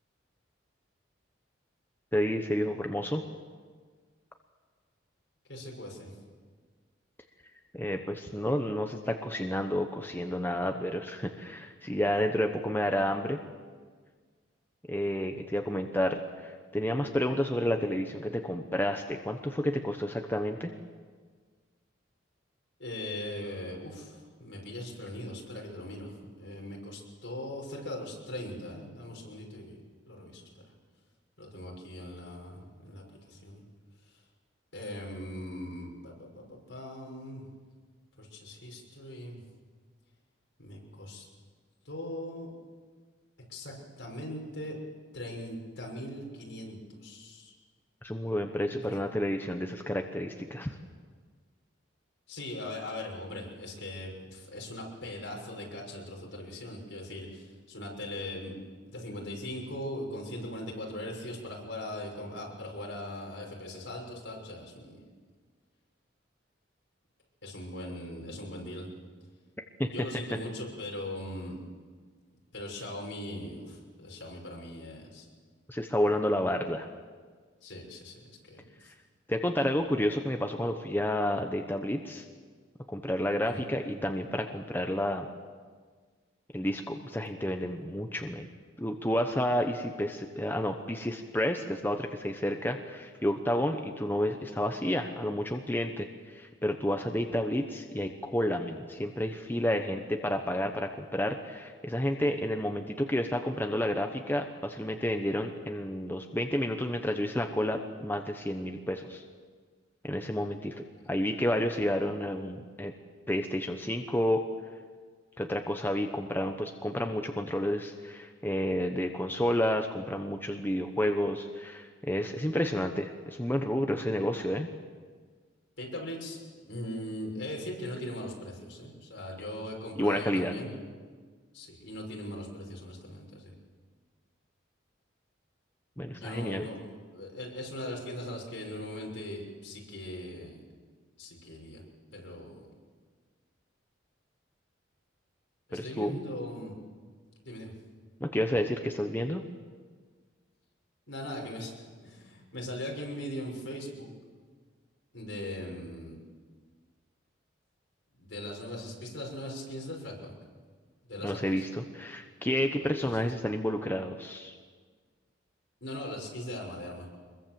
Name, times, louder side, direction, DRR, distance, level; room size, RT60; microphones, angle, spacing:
voice 1, 2.1-3.2 7.7-13.4 14.9-20.7 48.0-50.7 69.8-69.9 75.7-76.9 79.3-82.2 82.9-85.3 86.5-88.5 88.8-109.2 110.0-110.8 111.1-112.9 113.3-114.4 115.4-124.7 130.0-130.5 136.0-136.6 145.7-146.2 148.2-149.4 161.2-164.5, left 1 dB, 10° left, 4 dB, 1.1 m, -30 dB
voice 2, 5.5-6.2 22.8-29.8 30.1-30.4 31.4-33.6 34.1-34.2 34.7-37.4 38.2-39.4 40.6-41.3 41.8-42.5 43.5-44.8 45.1-47.5 48.8-49.0 52.3-58.5 58.8-65.0 67.4-68.9 69.9-71.6 72.5-75.3 77.6-78.9 83.4-83.6 110.9-111.1 125.8-130.7 131.5-133.5 136.1-136.8 137.1-140.6 141.2-141.8 142.1-142.7 145.7-146.7 147.4-147.7 151.1-154.1 155.1-156.2 158.1-160.4 161.1-161.6 162.8-163.2 165.8-167.1, left 1 dB, 70° left, -1 dB, 6.1 m, -40 dB
24.0 x 22.0 x 7.7 m, 1.5 s
head